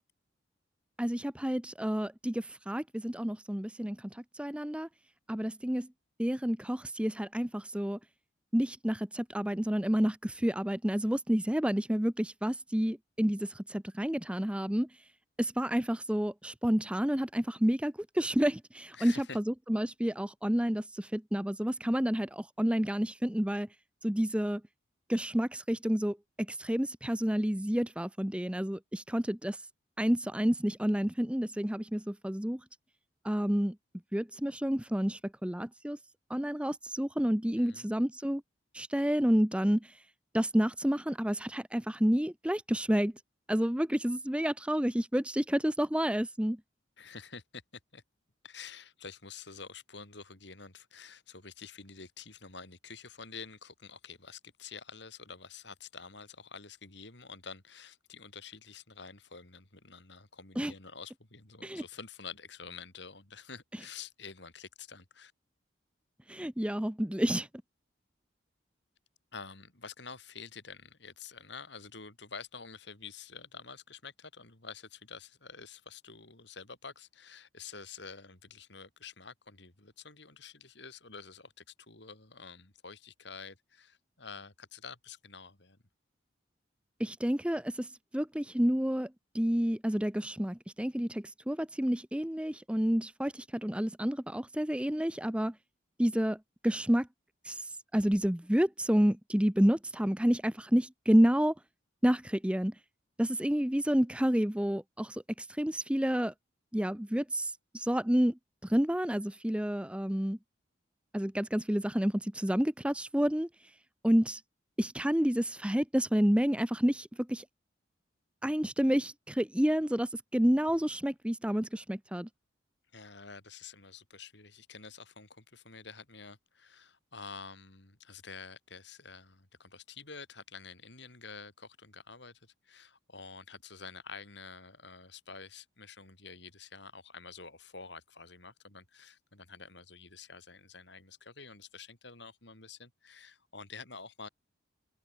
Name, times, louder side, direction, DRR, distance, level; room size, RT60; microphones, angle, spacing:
voice 1, 1.0-4.9 5.3-5.9 6.2-8.0 8.5-14.9 15.4-23.7 24.0-24.6 25.1-26.2 26.5-29.6 30.0-32.6 33.2-33.8 34.1-36.0 36.3-38.4 38.7-39.9 40.3-43.1 43.5-46.6 60.6-60.7 61.6-61.8 66.3-67.5 87.0-95.5 96.0-97.1 97.4-101.5 102.0-102.7 103.2-106.3 106.7-110.4 111.1-113.5 114.0-114.4 114.8-117.4 118.4-122.3, equal, 5° right, 0.7 m, -29 dB
voice 2, 18.9-19.4 37.6-37.9 47.0-47.6 47.9-48.0 48.4-65.3 69.3-85.8 122.9-144.3, left 5 dB, 60° left, 3.7 m, -48 dB
open air
head